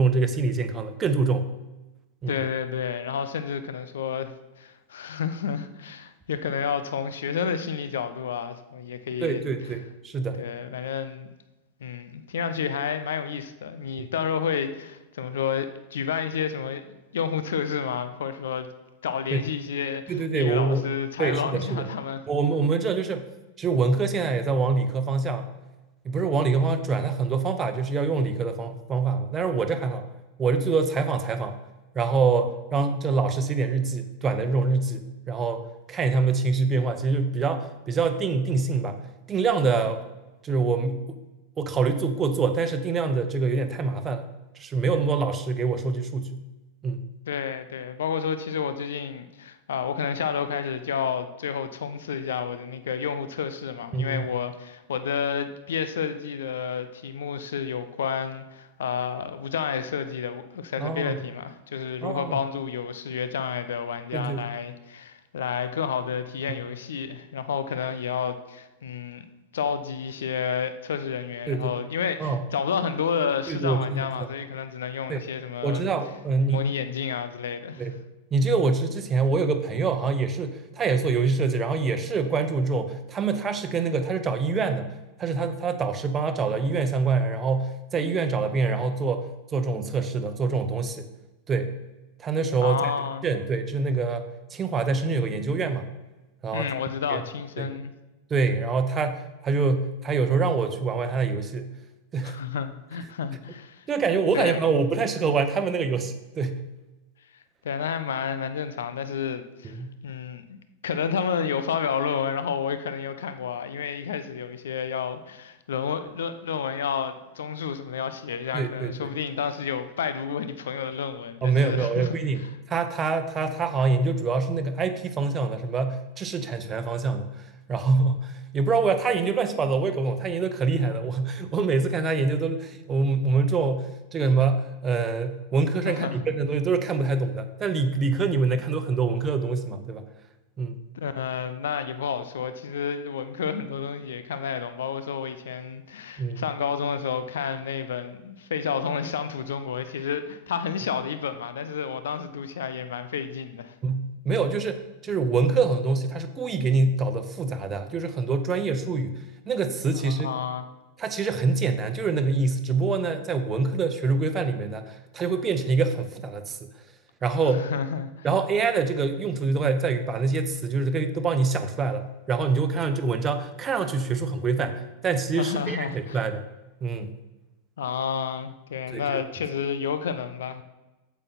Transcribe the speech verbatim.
这个心理健康的更注重。对嗯，对对，然后甚至可能说，也可能要从学生的心理角度啊，从也可对以，对对，是的。对，反正嗯，听上去还蛮有意思的。你到时候会怎么说？举办一些什么用户测试吗？或者说找联系对一些对对对，音乐老我我师采对是的，是的，访一下他们？我们我们这就是，其实文科现在也在往理科方向，也不是往理科方向转，它很多方法就是要用理科的方方法的。但是我这还好，我是最多采访采访，然后让这老师写点日记，短的这种日记，然后看一下他们的情绪变化，其实比较比较定定性吧，定量的，就是我们我考虑做过做，但是定量的这个有点太麻烦了，就是没有那么多老师给我收集数据。嗯对对，包括说，其实我最近啊、我可能下周开始就要最后冲刺一下我的那个用户测试嘛，因为嗯我我的毕业设计的题目是有关呃无障碍设计的 哦 accessibility 嘛，就是如何帮哦，助有视觉障碍的玩家对对来来更好的体验游戏，然后可能也要嗯召集一些测试人员，对对，然后因为哦，找不到很多的视对对，我知道，障玩家嘛，所以可能只能用一对，些什么我知道，嗯，模拟你眼镜啊之类的。对你这个，我之之前我有个朋友，好像也是，他也做游戏设计，然后也是关注这种，他们他是跟那个他是找医院的，他是他他的导师帮他找了医院相关人，然后在医院找了病人，然后做做这种测试的，做这种东西。对，他那时候在深啊，圳，对，就是那个清华在深圳有个研究院嘛，然后他嗯，我知道也对。青森。对，然后他他就他有时候让我去玩玩他的游戏，就感觉我感觉好像我不太适合玩他们那个游戏。对，对，那还蛮蛮正常，但是，嗯嗯，可能他们有发表论文，然后我也可能有看过啊，因为一开始有一些要论文论论文要综述什么的要写一下，可能说不对对对，定当时有拜读过你朋友的论文，哦，但是，没有没有，也不一定。他他他他好像研究主要是那个 I P 方向的，什么知识产权方向的，然后也不知道为啥他研究乱七八糟，我也搞不懂。他研究可厉害了，我我每次看他研究都，我们我们这种这个什么呃文科生看理科生的东西都是看不太懂的，但理理科你们能看懂很多文科的东西嘛，对吧？嗯呃，那也不好说。其实文科很多东西也看不太懂，包括说我以前上嗯高中的时候看那本费孝通的《乡土中国》，其实它很小的一本嘛，但是我当时读起来也蛮费劲的。嗯，没有，就是就是文科很多东西，它是故意给你搞得复杂的，就是很多专业术语，那个词其实啊，它其实很简单，就是那个意思，只不过呢，在文科的学术规范里面呢，它就会变成一个很复杂的词，然后然后 A I 的这个用处就在在于把那些词就是给都帮你想出来了，然后你就会看到这个文章看上去学术很规范，但其实是 A I 写出来的。嗯，啊，对，对，就那确实有可能吧。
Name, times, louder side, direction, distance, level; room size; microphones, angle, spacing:
voice 1, 0.0-1.5 2.2-2.4 9.2-10.4 14.0-14.1 19.3-19.4 20.1-20.9 21.2-21.9 22.3-23.3 23.6-25.5 26.0-30.1 30.4-31.6 31.9-39.0 39.3-40.0 40.4-41.2 41.6-44.3 44.6-46.5 46.8-47.1 53.9-54.2 60.8-61.2 62.0-62.4 64.1-64.4 71.5-71.8 72.2-72.4 73.5-74.1 75.1-75.2 75.6-76.7 77.8-78.0 78.3-84.9 85.2-91.1 91.5-91.8 92.2-92.9 93.2-94.2 94.5-95.9 96.4-96.7 97.1-97.2 97.6-97.8 98.3-101.7 102.1-102.4 103.9-106.7 109.6-109.9 118.5-119.1 121.4-127.3 127.7-140.0 140.6-140.8 146.2-146.4 153.8-160.3 161.0-166.7 167.2-167.7 168.2-176.5 176.8-177.1 178.9-179.2, right 4 dB, 20° right, 0.9 m, -25 dB
voice 2, 2.3-4.3 4.6-9.4 10.4-11.3 11.8-18.7 19.0-22.2 47.3-69.3 69.5-75.8 76.5-77.9 92.6-93.3 96.5-97.9 102.2-103.8 104.3-104.6 107.6-110.6 110.8-122.1 122.3-122.5 135.9-136.2 140.9-153.7 159.9-160.7 167.5-168.3 175.4-176.2 177.8-180.6, left 7 dB, 65° left, 0.6 m, -30 dB
8.7 x 8.2 x 4.1 m
figure-of-eight pair, 90°, 0 cm